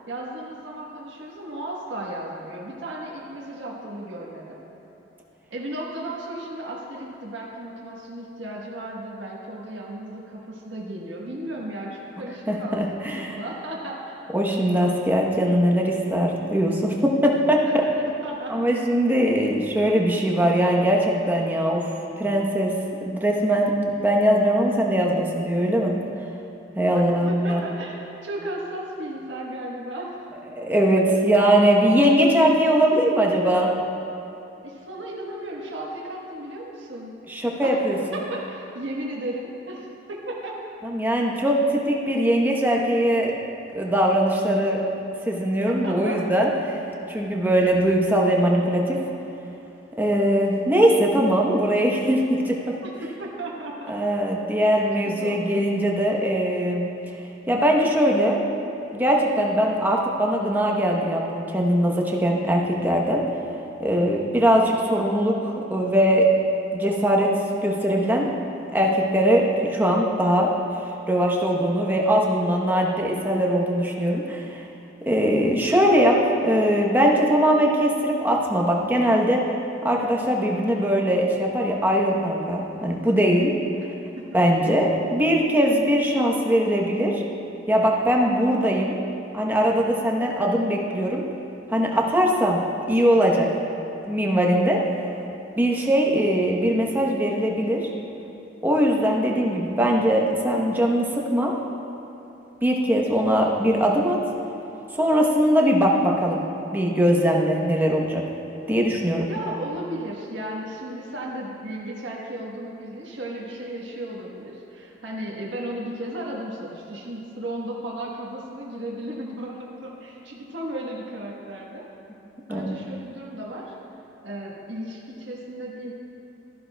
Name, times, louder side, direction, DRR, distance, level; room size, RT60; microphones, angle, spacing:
voice 1, 0.1-4.6 5.5-14.2 17.6-17.8 18.2-18.6 26.9-27.9 28.2-30.1 34.6-37.2 37.6-40.6 45.7-46.2 52.8-54.0 55.0-55.6 76.1-76.2 84.2-84.4 109.3-121.8 122.5-123.7 124.2-125.9, right 1 dB, 75° right, -3 dB, 1.2 m, -35 dB
voice 2, 12.5-13.4 14.3-17.6 18.5-21.9 22.2-22.7 23.1-26.0 26.7-27.6 30.6-33.7 37.3-38.2 40.8-43.3 43.7-44.8 45.2-46.7 47.1-49.0 50.0-52.7 53.9-56.9 57.5-58.4 58.9-63.2 63.8-66.3 66.7-67.3 67.6-68.3 68.7-70.5 70.8-74.6 75.1-76.2 76.4-79.4 79.8-83.5 84.3-87.2 87.7-88.9 89.3-91.2 91.7-92.6 92.9-93.5 94.1-94.8 95.6-97.8 98.6-101.5 102.6-104.2 104.9-106.4 106.7-108.2 108.7-109.3 122.5-122.8, equal, 10° right, -1 dB, 0.9 m, -21 dB
13.5 x 11.5 x 2.3 m, 2.8 s
head